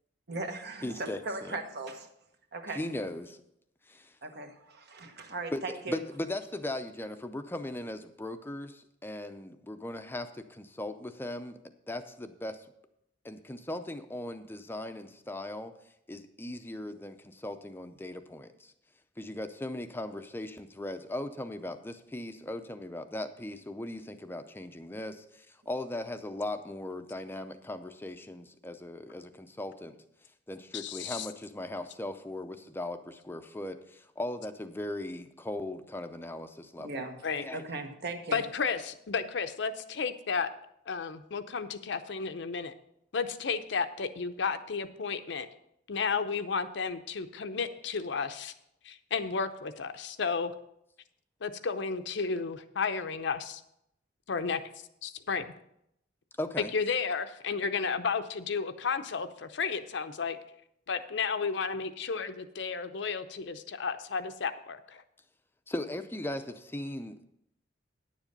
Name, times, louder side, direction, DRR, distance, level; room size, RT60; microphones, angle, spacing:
voice 1, 0.3-2.1 2.5-2.8 4.2-6.0 36.8-37.2 37.5-38.4, right 2 dB, 60° right, 6 dB, 1.2 m, -38 dB
voice 2, 0.8-1.6 2.7-3.4 3.9-4.2 5.5-5.6 5.9-11.6 11.9-12.7 13.2-15.7 16.1-18.7 19.2-30.0 30.5-37.0 37.4-37.6 56.4-56.7 65.7-67.2, left 1 dB, 10° left, 9 dB, 0.5 m, -38 dB
voice 3, 30.7-31.3 37.2-37.5 38.3-40.5 40.9-42.7 43.1-45.5 45.9-48.5 48.8-50.5 51.4-53.6 54.3-54.6 55.0-55.5 56.7-60.4 60.9-65.0, left 5 dB, 65° left, 10 dB, 0.6 m, -32 dB
9.8 x 7.3 x 5.3 m, 0.77 s
head